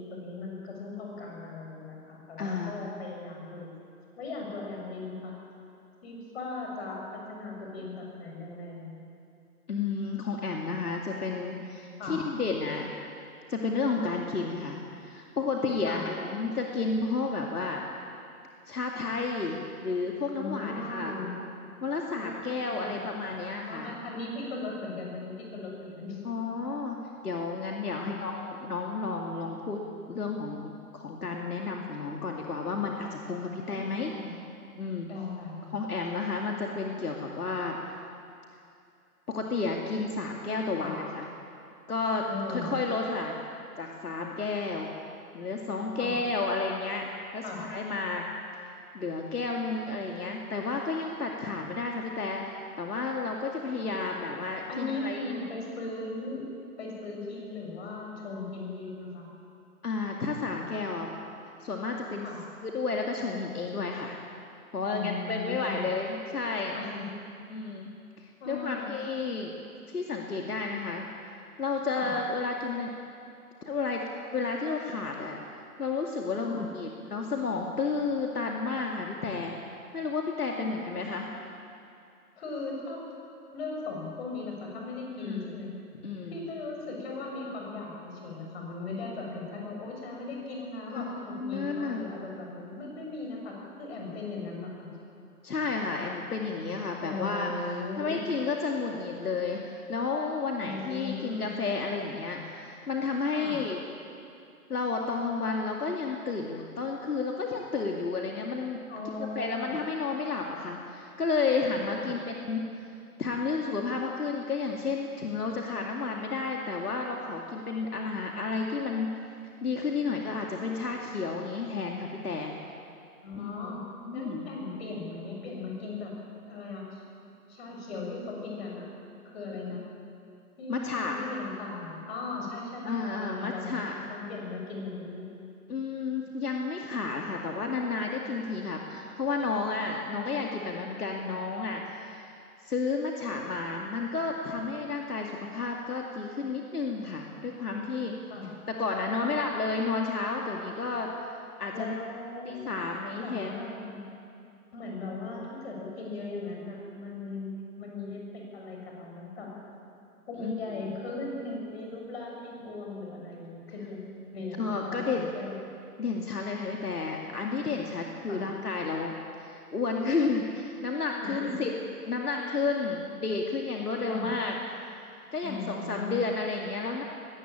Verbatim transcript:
ตรงนี้มันก็เท่าๆกันอะไรอย่างเงี้ยค่ะแต่อ่ว่าก็พายามอยู่แล้วอย่างตัวแอมเองค่ะคิดว่าจะพัฒนาตัวเองแบบไหนยังไงอืมของแอมนะคะจะเป็นที่ค่ะเด่นๆนะจะเป็นเรื่องของการกินค่ะปกติอ่ะแอค่ะมจะกินพวกแบบว่าชาไทยหรือพวกอืน้ำหวานนะคะมวันละสามแก้วอะไรประมาณเนี้ยค่ะ อ๋ออันอันนี้พี่ก็ลดเหมือนกันอันนี้พี่ก็ลดเหมือนกันอ๋อเดี๋ยวงั้นเดี๋ยวให้น้องน้องลองลองพูดเรื่องของของการแนะนำของน้องก่อนดีกว่าว่ามันอาจจะตรงกับพี่แต่ไหมอ๋ออืมได้ค่ะของแอมนะคะมันจะเป็นเกี่ยวกับว่าปกติอะกินสามแก้วต่อวันนะคะก็อืค่อยๆลมดค่ะจากสามแก้วเหลือสองแก้วค่ะอะไรเงี้ยแล้วสุดท้ายค่ะมาเหลือแก้วนึงอะไรเงี้ยแต่ว่าก็ยังตัดขาดไม่ได้ค่ะพี่แต่แต่ว่าเราก็จะพยายามแบบว่าอันนี้กินอะไร คือไปซื้อไปซื้อกินหรือว่าชงกินเองนะคะอ่าถ้าสามแก้วอ่ะส่วนมากจะเป็นซื้อค่ะด้วยแล้วก็ชงกินเองด้วยค่ะเพราะว่าอ๋งั้นเป็นไม่อไหวเลยใช่อืมอ๋ด้วยความที่อที่สังเกตได้นะคะเราจะเวค่ะลากินเวลาเวลาที่เราขาดอ่ะเรารู้สึกว่าเราหงุดหงิดแล้วสมองตื้อตันมากค่ะพี่แต่ไม่รู้ว่าพี่แต่เป็นเหมือนกันไหมคะคือถ้าเรื่องของพวกนี้นะคะถ้าไม่ได้กิอืมนใช่ไหมอืมพี่ก็รู้สึกแค่ว่ามีความอยากเฉยๆอะค่ะมันไม่ได้แบบถึงขั้นว่าโอ๊ยฉันไม่ได้กินนะอ๋แบบหงุดหงิดอมากหรืออะไรแบบนี้ไม่ไม่มีนะคะคือแอมเป็นอย่างนั้นนะคะใช่ค่ะแอมเป็นอย่างนี้ค่ะแบอ๋บว่าอถ้าไม่กินก็จะหงุดหงิดเลยแล้ววันไหนอืที่กินกาแฟมอะไรอย่างเงี้ยมันทำให้ค่ะเราอะตอนกลางวันเราก็ยังตื่นอยู่ตอนกลางคืนเราก็ยังตื่นอยู่อะไรเงี้ยมันอ๋กินกาแฟแล้วอมันทำให้นอนไม่หลับอะค่ะก็เลยหันมากินเป็นค่ะทางเลือกสุขภาพมากขึ้นก็อย่างเช่นถึงเราจะขาดน้ำหวานไม่ได้แต่ว่าเราขอกินเป็นอาหารอะไรที่มันดีขึ้นนิดหน่อยก็อาจจะเป็นชาเขียวอย่างนี้แทนค่ะพี่แต่อ๋ออืมอืงั้นม แอมเปลี่ยนไหมเปลี่ยนมากินแบบอะไรอะชาเขียวที่เขากินกันอะคืออะไรนะ ที่มัทฉะที่มันไม่มีน้ำตาลอ๋อใช่ใช่อ่าอ่ามัทฉะเหมือนกันมัทฉะลองเปลี่ยนมากินอย่างนี้อืมยังไม่ขาดค่ะแต่ว่านานๆก็กินทีค่ะเพราะว่าน้องอ่ะน้องก็อยากกินแบบนั้นเหมือนกันน้องอ่ะซื้อมัทฉะมามันก็ทำให้ร่างกายสุขภาพก็ดีขึ้นนิดนึงค่ะด้วยความที่แต่ค่ะก่อนนะนอนไม่หลับเลยนอนเช้าเดี๋ยวนี้ก็อาจจะแล้วตีสามนี้แทนแบบว่าเหมือนแบบว่าถ้าเกิดว่ากินเยอะอย่างนั้นอ่ะมันมันมีเอฟเฟกต์อะไรกับเราไหมแบบพุงใหญ่อืมขึ้นมีรูปร่างที่บวมหรืออะไรอย่างนี้ขึ้นไหมในเออวันละก็เด่น สามแก้วเด่นชัดเลยค่ะพี่แต่อันที่เด่นชัดคือร่างค่ะกายเราอ้วนขึ้นน้ำหนักขึ้นสิบน้ำหนักขึ้นดีดขึ้นอย่างรวดเร็วมาค่ะกก็ออืย่างสองสามเดือนมอะไรอย่างเงี้ยแล้ว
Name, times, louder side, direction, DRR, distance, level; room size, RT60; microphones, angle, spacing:
voice 1, 0.0-3.7 4.2-5.4 6.0-9.0 12.0-12.2 15.9-16.1 20.4-21.4 22.1-23.1 23.7-26.2 27.9-28.2 33.7-34.4 35.1-35.8 40.8-41.0 42.3-42.7 46.0-46.2 47.4-47.6 54.7-56.5 56.8-59.3 62.2-62.4 64.9-65.9 66.7-67.1 68.4-68.9 72.0-72.2 76.4-76.6 80.5-80.7 82.4-83.0 83.5-85.7 86.3-94.9 96.9-98.2 100.6-101.5 103.4-103.6 108.9-109.7 111.9-112.1 123.2-123.8 124.1-126.2 126.5-127.0 127.5-128.9 129.3-129.8 130.6-135.3 148.3-148.5 151.7-152.8 153.2-154.1 154.7-159.5 160.3-164.0 164.3-165.6 168.3-168.4 171.2-171.5 172.4-172.6 174.1-174.3 175.4-176.2, left 3 dB, 45° left, -1 dB, 6.8 m, -38 dB
voice 2, 2.4-3.0 9.7-12.9 13.5-17.8 18.7-21.2 21.8-23.9 26.2-27.0 27.2-29.8 30.1-34.1 34.8-35.1 35.7-37.8 39.3-41.3 41.9-43.4 43.8-44.9 45.3-47.4 47.7-48.3 48.9-55.3 59.8-61.1 61.6-62.3 62.6-64.2 64.7-66.8 67.5-67.9 68.2-69.6 69.9-71.1 71.6-72.9 73.6-74.0 74.3-75.4 75.8-79.5 79.9-81.3 85.2-85.6 86.0-86.4 90.9-92.0 95.4-103.8 104.7-108.8 109.4-112.9 113.2-119.1 119.6-122.5 123.4-123.7 124.1-124.5 129.8-129.9 130.7-131.2 132.8-134.0 135.7-142.3 142.6-148.2 148.7-151.1 151.6-151.9 152.5-153.5 160.4-160.5 164.6-165.3 166.0-171.7 172.1-174.6 175.3-177.0, left 4 dB, 75° left, 1 dB, 2.4 m, -31 dB
20.5 x 17.5 x 9.0 m, 2.6 s
hypercardioid pair, 150°, 45 cm